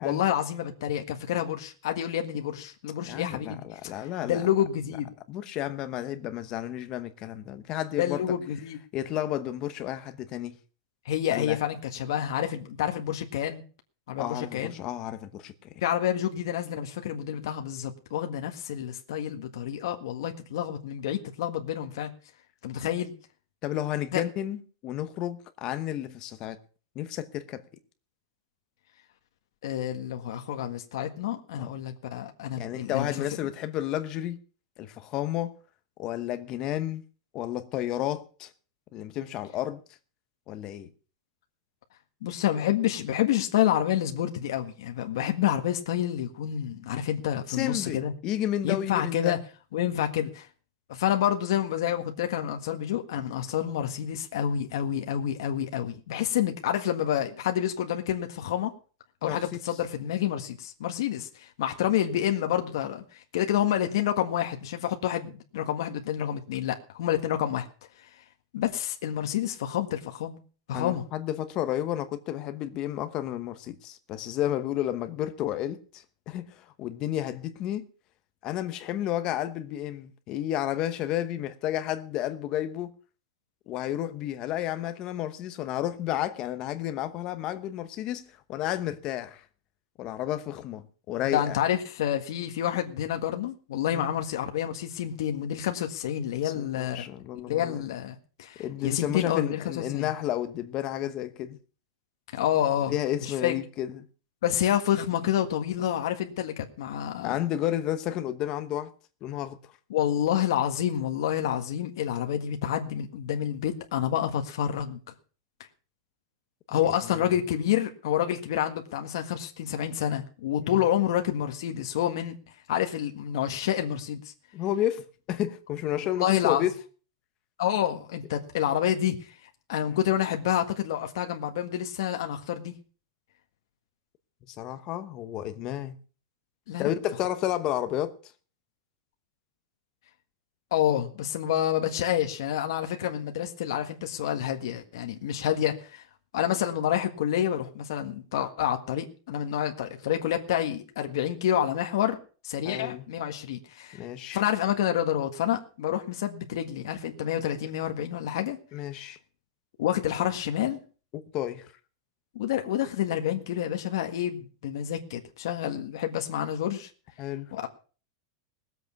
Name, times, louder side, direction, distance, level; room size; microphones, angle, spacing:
voice 1, 0.0-5.1 8.0-8.8 11.0-13.6 14.1-14.7 15.8-22.1 22.6-23.1 24.1-24.2 29.6-33.2 42.2-48.1 48.6-49.4 49.7-50.5 50.9-58.7 59.2-67.7 68.5-70.4 70.7-71.0 91.3-97.1 97.5-100.1 102.3-103.5 104.4-107.3 109.9-115.0 116.7-122.4 122.7-124.3 126.0-126.6 127.6-129.2 129.7-132.7 136.7-136.9 140.7-146.0 146.3-152.2 152.4-154.0 154.3-158.6 159.0-159.1 159.8-160.8 162.3-166.9 167.5-167.7, left 11 dB, 60° left, 1.6 m, -28 dB
voice 2, 3.0-4.4 5.3-8.2 8.9-10.6 11.3-11.6 14.2-15.5 23.6-26.6 26.9-27.6 32.6-34.4 34.8-35.5 36.0-37.0 37.3-38.5 38.9-39.8 40.5-40.9 47.6-49.3 59.2-59.4 70.7-77.9 78.4-82.9 83.7-88.2 88.5-89.4 90.0-91.6 93.9-94.0 96.4-97.8 98.6-101.6 102.9-104.0 107.2-108.9 109.2-109.6 117.1-117.3 120.7-120.9 124.5-126.7 134.5-136.0 136.8-138.1 151.1-151.2 152.6-153.0 153.9-154.4 158.7-159.2 161.3-161.7 167.2-167.5, left 12 dB, 25° left, 1.0 m, -31 dB
19.0 x 7.9 x 5.9 m
supercardioid pair, 180°, 3 cm